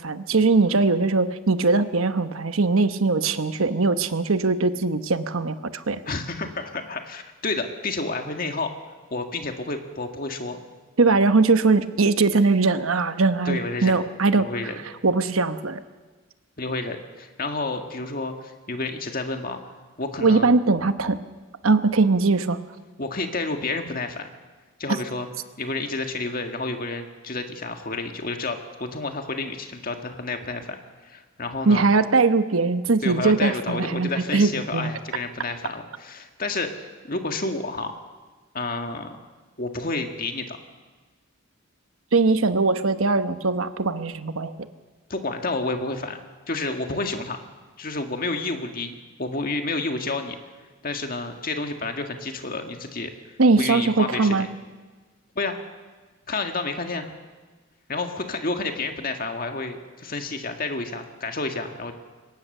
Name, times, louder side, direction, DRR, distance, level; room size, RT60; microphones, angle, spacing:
voice 1, 0.0-6.0 11.0-14.5 15.0-15.8 20.2-21.2 21.6-22.6 31.7-34.9 42.1-44.5 53.4-54.5, right 3 dB, 75° right, 11 dB, 1.0 m, -21 dB
voice 2, 6.1-8.7 9.1-10.6 13.5-14.0 14.4-14.8 16.6-19.6 20.0-20.5 23.0-24.3 24.8-25.3 25.6-30.8 31.0-31.9 33.0-37.9 38.5-39.2 39.6-40.6 45.1-46.2 46.5-47.4 47.8-50.4 50.8-54.5 55.4-55.6 56.3-57.1 57.9-61.9, left 3 dB, 45° left, 5 dB, 1.8 m, -30 dB
23.0 x 18.5 x 6.7 m, 1.4 s
head